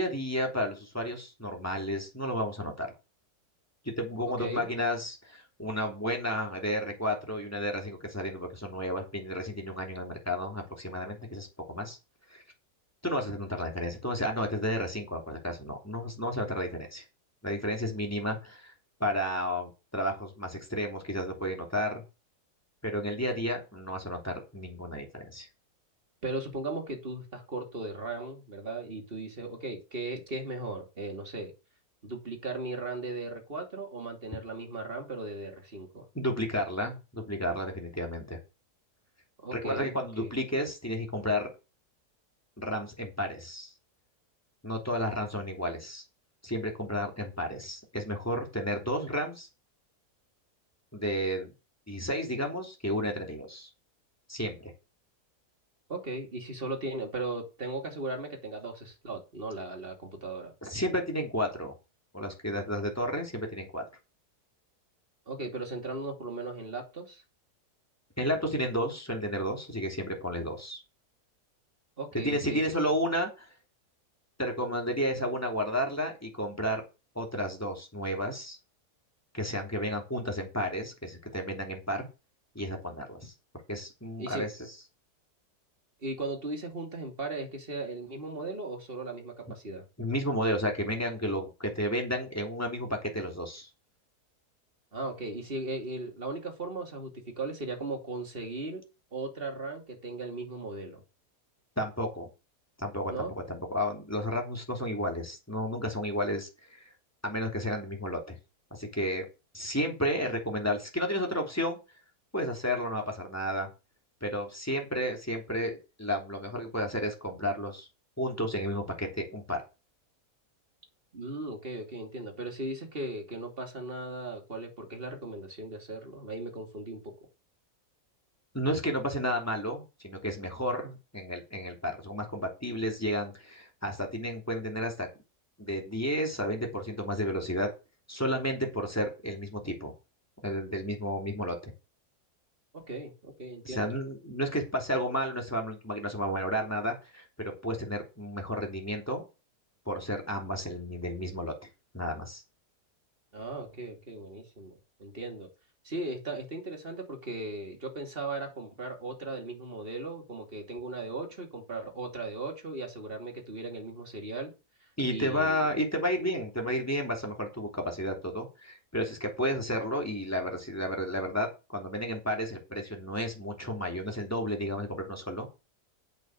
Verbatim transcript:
a día para los usuarios normales no lo vamos a notar. Yo te pongo Ok, dos máquinas, una buena D D R cuatro y una D D R cinco que está saliendo porque son nuevas, bien, recién tiene un año en el mercado aproximadamente, quizás un poco más. Tú no vas a notar la diferencia. Tú vas a decir, ah, no, este es D D R cinco, por si acaso. No, no, no vas a notar la diferencia. La diferencia es mínima para uh, trabajos más extremos, quizás lo pueden notar, pero en el día a día no vas a notar ninguna diferencia. pero supongamos que tú estás corto de RAM, ¿verdad? Y tú dices, ok, ¿qué, qué es mejor? Eh, no sé, duplicar mi RAM de D D R cuatro o mantener la misma RAM pero de D D R cinco. Duplicarla, duplicarla definitivamente. Ok, Recuerda que cuando ok. dupliques tienes que comprar RAMs en pares. No todas las RAMs son iguales. Siempre comprar en pares. Es mejor tener dos RAMs de dieciséis, digamos, que una de treinta y dos. Siempre. Ok, y si solo tiene, pero tengo que asegurarme que tenga dos slots, ¿no? La, la computadora. Siempre tienen cuatro. O las que las de torre siempre tienen cuatro. Ok, pero centrándonos por lo menos en laptops. En laptops tienen dos, suelen tener dos, así que siempre ponle dos. Ok, Si tienes, ok, si tienes solo una, te recomendaría esa una guardarla y comprar otras dos nuevas que sean que vengan juntas en pares, que, se- que te vendan en par, y esas ponerlas. Porque es mm, y a si, veces y cuando tú dices juntas en pares, ¿es que sea el mismo modelo o solo la misma capacidad? el mismo modelo, o sea, que vengan, que lo que te vendan en un mismo paquete los dos. Ah, ok. Y si eh, el- la única forma, o sea, justificable sería como conseguir otra RAM que tenga el mismo modelo, Tampoco, tampoco, ¿no? tampoco, tampoco. Ah, los RAMs no son iguales, no, nunca son iguales a menos que sean del mismo lote. Así que siempre es recomendable. Si es que no tienes otra opción, puedes hacerlo, no va a pasar nada. Pero siempre, siempre la- lo mejor que puedes hacer es comprarlos juntos en el mismo paquete, un par. Mm, ok, ok, entiendo. Pero si dices que, que no pasa nada, ¿cuál es? ¿Por qué es la recomendación de hacerlo? Ahí me confundí un poco. No es que no pase nada malo, sino que es mejor en el, en el par. Son más compatibles, llegan hasta, tienen, pueden tener hasta de diez a veinte por ciento más de velocidad solamente por ser el mismo tipo, el- del mismo, mismo lote. Ok, ok, O sea, entiendo. n- no es que pase algo mal, no se va, tu máquina no se va a valorar nada, pero puedes tener un mejor rendimiento por ser ambas el- del mismo lote, nada más. Ah, ok, ok, buenísimo. Entiendo. Sí, está, está interesante porque yo pensaba era comprar otra del mismo modelo, como que tengo una de ocho y comprar otra de ocho y asegurarme que tuvieran el mismo serial. Y te va, y Y te va a ir bien, te va a ir bien, vas a mejorar tu capacidad, todo. Pero si es que puedes hacerlo, y la, ver- si la, ver- la verdad, cuando venden en pares, el precio no es mucho mayor, no es el doble, digamos, de comprar uno solo.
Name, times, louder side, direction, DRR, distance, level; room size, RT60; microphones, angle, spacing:
voice 1, 0.0-2.9 3.8-12.0 12.3-12.4 13.0-17.0 17.4-18.7 19.0-22.0 22.8-25.5 36.1-38.4 39.5-41.5 42.6-43.7 44.6-46.0 46.4-49.5 50.9-51.5 51.9-53.7 54.3-54.7 60.6-61.7 62.1-63.8 68.2-70.8 72.1-73.5 74.4-76.8 77.1-78.6 79.3-82.1 82.5-83.3 83.7-84.5 90.0-93.7 101.8-102.3 102.8-103.1 103.5-106.8 107.2-108.4 108.7-109.2 109.5-111.8 112.3-113.7 114.2-117.9 118.2-119.6 128.5-135.1 135.6-137.7 138.1-139.9 140.4-141.7 143.6-149.2 149.8-151.5 151.9-152.4 165.0-175.5, equal, 10° left, 2 dB, 3.1 m, -32 dB
voice 2, 26.2-31.5 32.0-36.1 39.4-40.3 55.9-60.5 65.3-67.2 72.0-72.6 84.2-84.5 86.0-89.8 94.9-97.1 97.4-98.8 99.1-101.0 103.1-103.3 121.1-127.1 142.7-143.9 153.3-155.5 155.8-164.5 164.8-165.7, right 2 dB, 35° right, 3 dB, 2.9 m, -37 dB
8.4 x 6.7 x 6.7 m, 0.29 s
omnidirectional pair, 1.7 m